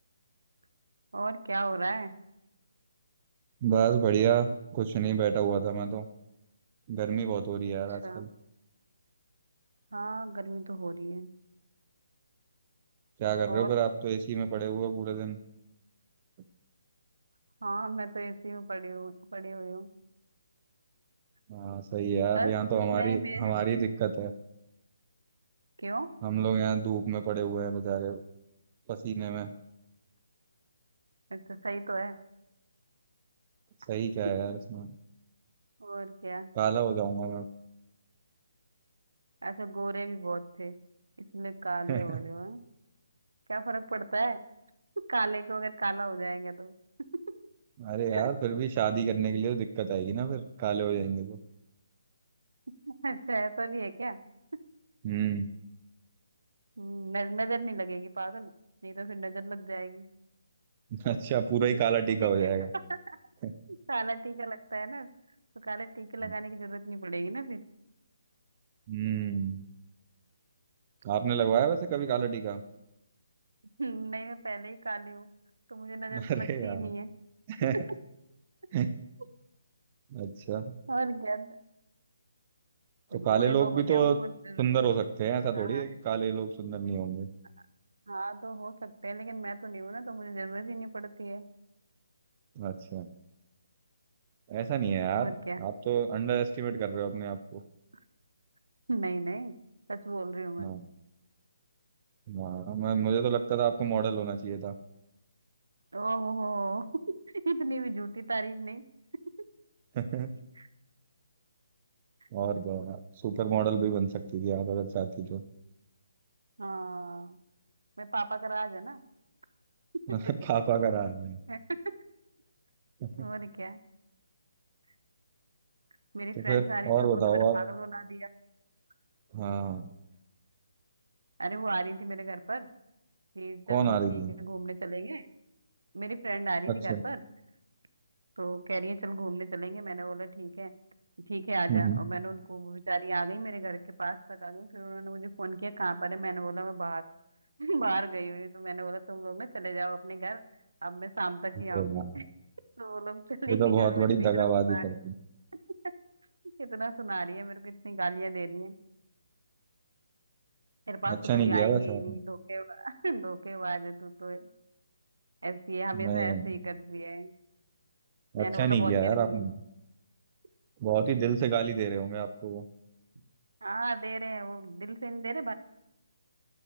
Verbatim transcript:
और क्या हो रहा है? बस बढ़िया। कुछ नहीं, बैठा हुआ था मैं तो। गर्मी बहुत हो रही है यार अच्छा। आजकल। हाँ, गर्मी तो हो रही है। क्या कर रहे हो फिर? और आप तो एसी में पड़े हुए हो पूरे दिन। हाँ, मैं तो एसी में पड़ी हूँ पड़ी हुई हूँ। हाँ सही है यार, बस यहाँ तो मैं हमारी मेरे हमारी दिक्कत है। क्यों? हम लोग यहाँ धूप में पड़े हुए हैं बेचारे, पसीने में। अच्छा, सही तो है। सही क्या है यार इसमें? और क्या। काला हो जाऊंगा मैं। ऐसे गोरे भी बहुत थे, इसलिए काले हो रहे हो हैं? क्या फर्क पड़ता है काले को, अगर काला हो जाएंगे तो। अरे यार फिर भी शादी करने के लिए तो दिक्कत आएगी ना, फिर काले हो जाएंगे तो। अच्छा, ऐसा भी है क्या? हम्म। हम्म, न- नजर नहीं लगेगी पागल, नहीं तो फिर नजर लग जाएगी। अच्छा, पूरा ही काला टीका हो जाएगा। काला टीका लगता है ना, तो काले टीके लगाने की जरूरत नहीं पड़ेगी ना फिर। हम्म। आपने लगवाया वैसे कभी काला टीका? नहीं, मैं पहले ही काली हूँ, तो मुझे नजर तो अरे लगती ही नहीं है। यार। अच्छा। और क्या। तो काले तो लोग भी लोगों तो क्या बोल सुंदर हो सकते हैं, ऐसा थोड़ी है हाँ। कि काले लोग सुंदर नहीं होंगे। हाँ, तो हो सकते हैं, लेकिन मैं तो नहीं हूं ना, तो मुझे जरूरत ही नहीं पड़ती है। अच्छा। ऐसा नहीं है यार। और क्या। आप तो अंडर एस्टिमेट कर रहे हो अपने आप को। नहीं नहीं, सच बोल रही हूँ मैं। हाँ। हाँ, मैं मुझे तो लगता था आपको मॉडल होना चाहिए था। ओहो इतनी भी झूठी तारीफ नहीं। और क्या, सुपर मॉडल भी बन सकती थी आप अगर चाहती तो। हाँ, मेरे पापा का राज है ना। पापा का राज है। और क्या। मेरी तो फ्रेंड फिर सारी थी, और उन्होंने बताओ मेरा आप। पागल बना दिया। हाँ। अरे वो आ रही थी मेरे घर पर कि कौन चलो आ रही कहीं थी? किसी घूमने चलेंगे। मेरी फ्रेंड आ रही थी घर अच्छा। पर, तो कह रही है चल घूमने चलेंगे। मैंने बोला ठीक है। ठीक है, आजा। और हम्म। मैंने उनको, वो बेचारी आ गई मेरे घर के पास तक आ गई, फिर उन्होंने मुझे फोन किया कहाँ पर है। मैंने बोला मैं बाहर बाहर गई हुई। तो मैंने बोला तुम लोग ना चले जाओ अपने घर, अब मैं शाम तक ही अरे आऊंगी। यार, तो वो लोग चली ये तो गई और बहुत मेरे बड़ी को इतना दगाबाजी सुना रही करती। है। इतना सुना रही है मेरे को, इतनी गालियां दे रही है। तेरे पास तो अच्छा नहीं रिंग किया आएगी वैसे आपने। नहीं, धोखे धोखेबाज है तू तो। ऐसी है, हमेशा ऐसे ही नहीं, करती है। मैंने अच्छा बोला नहीं बहुत किया यार जल्दी। आपने। बहुत ही दिल से गाली दे रहे होंगे आपको वो। हाँ, दे रहे हैं, वो दिल से नहीं दे रहे,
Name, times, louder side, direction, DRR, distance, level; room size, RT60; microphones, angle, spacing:
voice 1, 1.1-2.1 7.9-8.3 9.9-11.3 13.5-13.7 17.6-19.9 22.3-23.5 25.8-26.1 31.3-32.2 35.8-36.5 39.4-40.8 41.2-42.6 43.5-44.4 45.1-46.7 48.1-48.3 52.9-54.2 56.8-58.5 58.8-60.1 62.2-62.5 62.9-63.2 63.9-65.1 65.5-67.6 73.8-75.3 75.7-77.1 80.9-81.6 83.1-84.8 85.5-85.9 88.1-91.4 95.2-95.6 98.9-99.5 99.9-100.7 105.9-106.9 107.4-108.8 110.6-110.7 116.6-117.4 118.0-119.0 121.5-121.6 123.2-123.8 126.1-128.3 131.4-132.7 133.3-135.3 135.9-137.2 138.4-140.7 141.3-147.0 147.6-150.4 150.8-152.2 152.8-154.8 156.6-158.7 160.9-164.5 165.4-167.3 168.4-169.4 173.6-175.5, right 3 dB, 65° right, 14 dB, 1.0 m, -35 dB
voice 2, 3.6-6.0 6.9-8.3 13.2-15.4 21.5-24.3 26.2-28.2 28.9-29.5 33.9-34.9 36.5-37.4 41.9-42.2 47.8-51.4 55.0-55.5 61.0-62.7 63.4-63.5 66.2-66.3 68.9-69.6 71.0-72.6 76.1-76.9 77.5-77.8 78.7-78.9 80.1-80.7 83.1-84.2 84.6-87.3 92.6-93.1 94.5-95.3 95.6-97.6 100.6-100.8 102.3-104.7 109.9-110.3 112.3-115.4 120.1-121.4 123.0-123.3 126.4-127.6 129.3-129.9 133.7-134.3 136.9-137.0 141.7-142.0 151.7-152.1 153.5-155.1 161.2-162.2 165.9-166.6 168.3-169.5 170.8-172.6, right 8 dB, 30° right, 11 dB, 0.7 m, -29 dB
12.5 x 9.6 x 6.5 m, 0.85 s
figure-of-eight pair, 140°, 0 cm